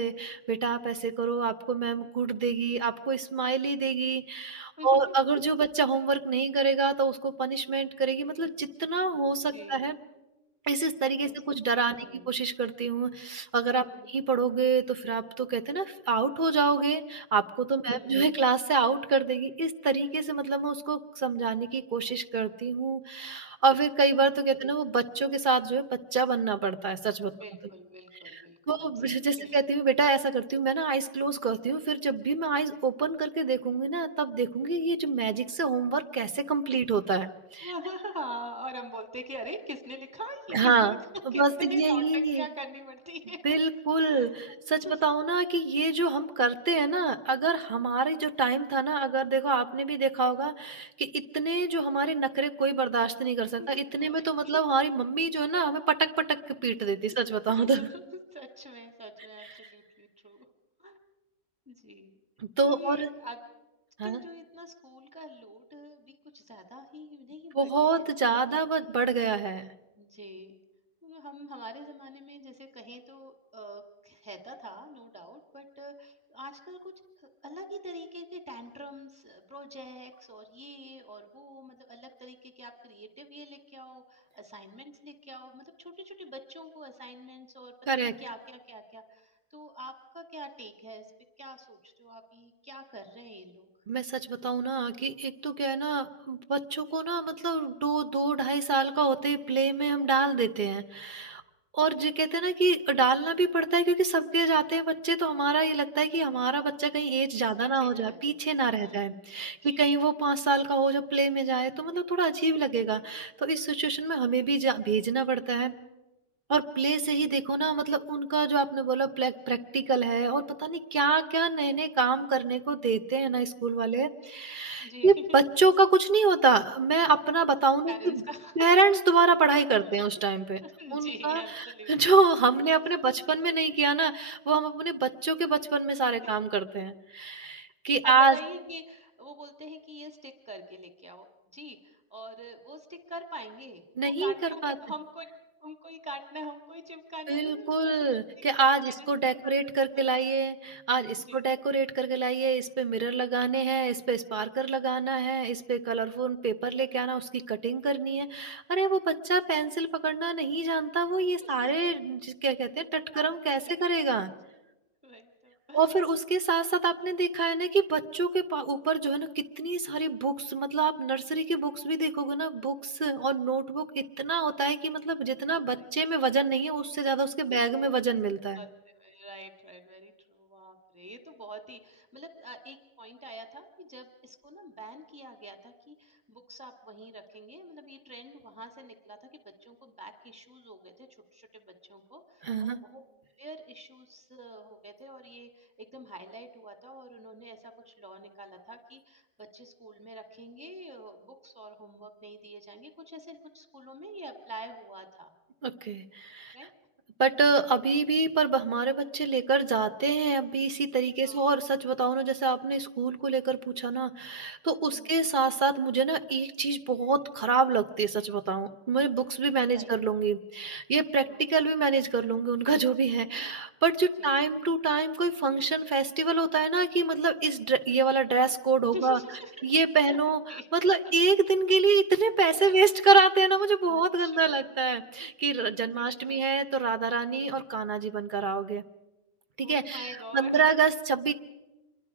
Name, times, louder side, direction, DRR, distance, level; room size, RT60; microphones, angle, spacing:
voice 1, 0.0-10.0 10.7-27.3 28.2-37.7 40.5-40.9 41.3-42.4 43.4-57.9 62.4-63.1 64.0-64.2 67.5-69.7 87.9-88.1 93.9-101.4 101.7-115.8 116.5-128.2 128.6-130.6 130.9-138.4 144.0-144.3 144.6-144.7 147.3-164.3 165.7-178.6 192.4-192.8 205.6-206.6 207.2-229.2 229.6-230.4 230.7-238.8 239.6-241.3, right 4 dB, 45° right, 10 dB, 1.0 m, -26 dB
voice 2, 9.5-9.8 11.2-11.4 11.9-12.3 13.9-14.1 17.9-18.3 24.6-24.7 27.4-29.6 37.6-43.5 44.1-44.3 44.8-45.0 53.6-54.6 57.1-57.2 57.5-58.0 58.3-60.5 60.8-61.0 61.7-62.2 62.6-63.4 64.0-68.7 70.0-70.6 71.0-91.1 91.4-93.7 106.2-106.4 107.6-108.2 108.8-109.2 109.7-109.9 123.9-124.0 124.8-125.2 127.9-128.5 129.8-130.1 130.6-131.9 133.0-133.5 136.2-136.3 138.0-145.3 145.6-148.2 148.8-149.1 149.4-149.5 149.9-150.2 151.3-151.4 161.4-161.7 163.1-163.3 165.0-165.9 175.5-175.9 177.5-177.6 178.6-189.2 189.6-193.0 193.4-199.2 199.5-205.3 206.5-206.7 211.2-211.6 214.9-215.2 219.7-220.0 221.2-221.4 223.4-223.5 224.2-224.5 228.9-229.5 230.1-230.7 232.6-232.7 233.9-234.7 235.8-236.4 239.6-240.6, equal, 5° right, 5 dB, 2.0 m, -44 dB
26.5 x 22.5 x 4.9 m, 1.0 s
omnidirectional pair, 1.3 m